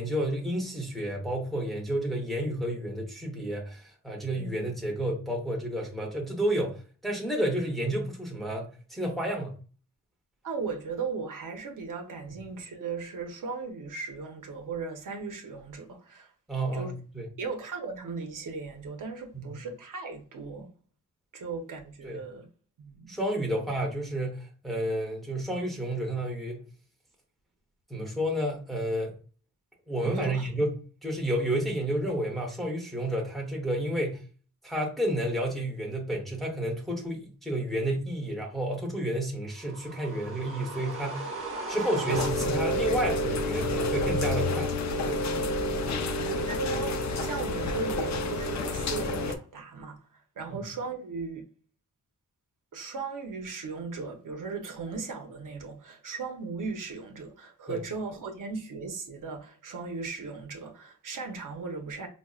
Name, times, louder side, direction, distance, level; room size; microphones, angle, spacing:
voice 1, 0.0-9.6 16.5-17.3 19.3-19.6 22.0-22.2 23.1-26.6 27.9-29.2 29.9-34.2 34.6-41.3 41.7-44.8 45.1-45.2 50.5-50.6 57.7-57.8, right 1 dB, ahead, 0.9 m, -31 dB
voice 2, 10.4-16.3 16.7-17.0 17.4-20.7 21.3-22.5 22.8-23.2 23.5-23.6 30.0-30.4 45.6-45.8 46.3-50.0 50.4-51.4 52.7-62.1, right 4 dB, 70° right, 0.8 m, -37 dB
sound 1, 39.6-42.8, right 2 dB, 40° right, 0.9 m, -37 dB
Rain, 42.1-49.3, left 1 dB, 55° left, 0.5 m, -29 dB
5.2 x 2.1 x 2.3 m
wide cardioid pair, 155°, 33 cm